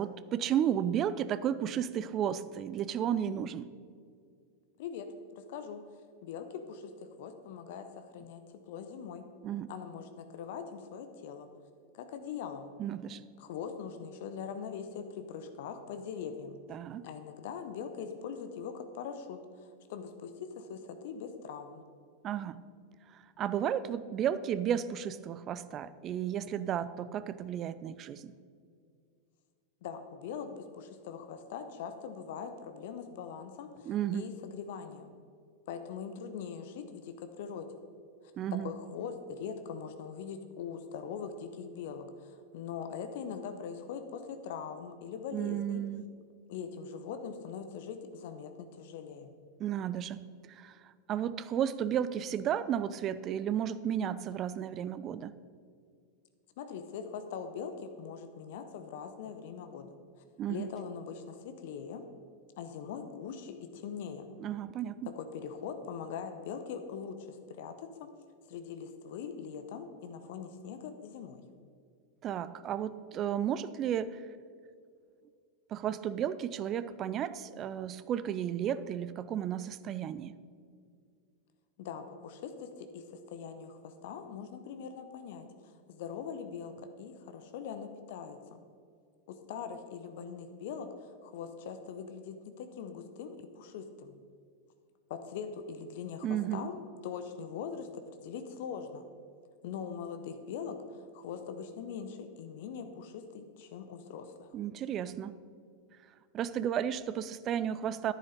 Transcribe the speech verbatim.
Вот почему у белки такой пушистый хвост и для чего он ей нужен? Привет, расскажу. Белке пушистый хвост помогает сохранять тепло зимой. Мгм. Она может накрывать им свое тело, как одеялом. Надо же. Хвост нужен еще для равновесия при прыжках по деревьям. Так. А иногда белка использует его как парашют, чтобы спуститься с высоты без травм. Ага. А бывают вот белки без пушистого хвоста? И если да, то как это влияет на их жизнь? Да, у белок без пушистого хвоста часто бывают проблемы с балансом и Мгм. согреванием, поэтому им труднее жить в дикой природе. Такой Мгм. хвост редко можно увидеть у здоровых диких белок, но это иногда происходит после травм или болезней, М, и этим животным становится жить заметно тяжелее. Надо же. А вот хвост у белки всегда одного цвета или может меняться в разное время года? Смотри, цвет хвоста у белки может меняться в разное время года. Мгм. Летом он обычно светлее, а зимой гуще и темнее. Ага, понятно. Такой переход помогает белке лучше спрятаться среди листвы летом и на фоне снега зимой. Так, а вот э, может ли по хвосту белки человек понять, э, сколько ей лет или в каком она состоянии? Да, по пушистости и состоянию хвоста можно примерно понять, здорова ли белка и хорошо ли она питается. У старых или больных белок хвост часто выглядит не таким густым и пушистым. По цвету или длине хвоста Мгм. точный возраст определить сложно, но у молодых белок хвост обычно меньше и менее пушистый, чем у взрослых. Интересно. Раз ты говоришь, что по состоянию хвоста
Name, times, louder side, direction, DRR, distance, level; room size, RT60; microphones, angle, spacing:
voice 1, 0.0-3.7 9.4-9.7 12.8-13.2 16.7-17.0 22.2-22.6 23.1-28.3 33.9-34.3 38.4-38.7 45.3-46.1 49.6-50.2 50.5-55.3 60.4-60.7 64.4-65.1 72.2-74.2 75.7-80.3 96.2-96.7 104.5-105.4 106.3-108.1, right 9 dB, 30° right, 15 dB, 0.4 m, -33 dB
voice 2, 4.8-5.9 6.2-9.3 9.7-11.5 11.9-12.7 13.4-16.6 17.0-21.8 29.8-35.1 35.7-37.7 38.6-45.9 46.5-49.3 56.6-60.0 60.5-62.0 62.6-64.3 65.2-68.1 68.5-71.4 81.8-88.6 89.3-94.2 95.1-99.0 99.6-104.5, left 6 dB, 50° left, 8 dB, 0.7 m, -42 dB
11.0 x 9.8 x 4.1 m, 2.2 s
figure-of-eight pair, 90°, 0 cm